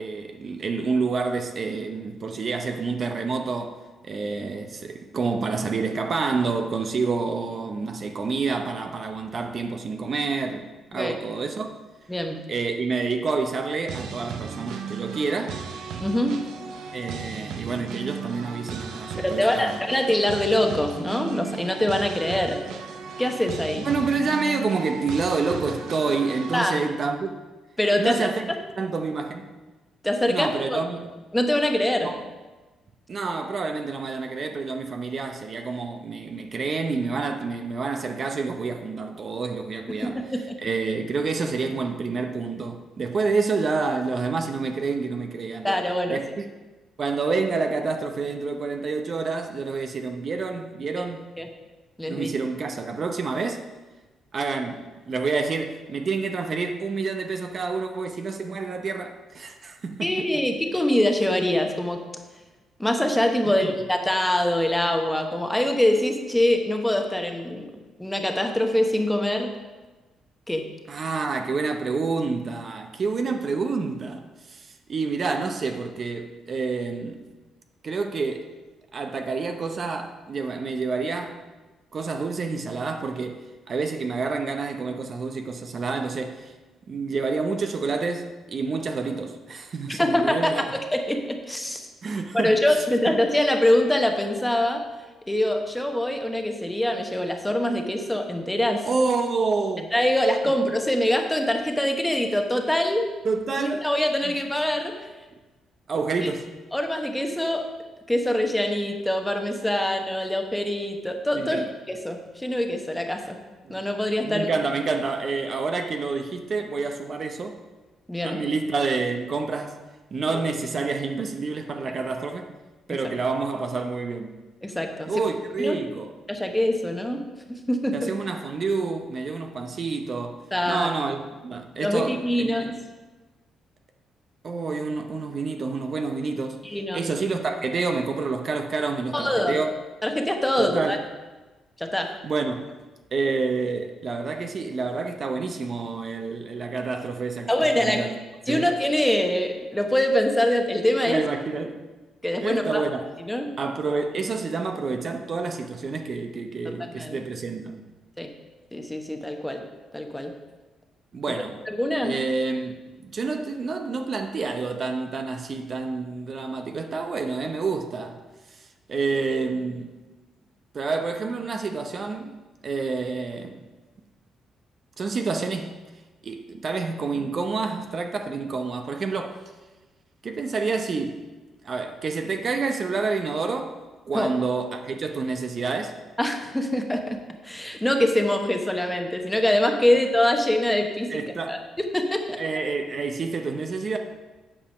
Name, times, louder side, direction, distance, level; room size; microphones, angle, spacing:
voice 1, 0.0-3.8 4.0-10.7 10.9-11.8 12.5-15.6 16.9-19.8 23.8-27.4 28.0-28.5 28.8-29.5 30.3-31.1 32.0-32.2 33.1-40.2 40.6-45.7 46.1-46.5 47.0-51.3 52.1-53.6 54.3-60.4 63.4-63.7 70.9-77.2 77.8-78.5 78.9-81.4 81.9-86.5 86.9-90.6 92.0-93.2 98.9-99.9 100.4-100.5 103.2-103.9 104.2-104.3 105.9-106.5 111.3-111.7 113.6-113.8 114.2-117.6 118.2-119.8 120.1-122.5 122.9-124.4 125.1-126.1 127.9-130.4 130.7-132.7 134.4-136.6 136.9-139.8 140.6-141.0 142.2-142.7 143.1-148.1 148.5-148.7 151.1-151.8 152.4-153.0 153.6-157.9 161.1-161.6 162.0-168.2 168.5-169.9 170.7-172.3 172.6-173.6 175.0-175.8 176.2-179.4 180.2-181.2 181.6-183.8 184.1-186.0 191.1-191.6 192.4-194.0, right 4 dB, 45° right, 0.7 m, -28 dB
sound 1, 13.9-26.7, right 6 dB, 80° right, 0.7 m, -36 dB
voice 2, 16.0-16.4 19.2-22.6 23.2-23.8 26.5-26.8 27.8-28.3 30.0-30.8 31.3-32.1 40.0-40.6 45.6-46.2 51.0-51.1 51.4-51.5 52.0-52.3 60.0-62.0 62.8-67.7 68.0-69.5 70.5-70.6 89.9-91.9 92.4-94.8 95.3-98.8 99.9-103.1 103.6-104.9 106.2-106.3 106.7-107.6 108.1-113.4 113.7-114.5 118.1-118.4 120.3-120.4 122.9-123.0 124.6-125.2 125.6-125.7 126.3-127.2 127.5-128.1 130.5-130.9 131.8-132.7 136.6-137.1 139.1-139.6 140.0-141.0 141.8-142.1 147.5-148.1 148.5-151.2 152.2-152.8 153.2-153.5 156.6-157.2 158.2-158.3 158.7-159.6 159.9-160.3 161.7-162.2 184.1-184.3 186.2-187.2 187.4-191.1 191.5-192.4, left 1 dB, 5° left, 1.1 m, -24 dB
8.7 x 5.0 x 5.6 m
cardioid pair, 90°, 0 cm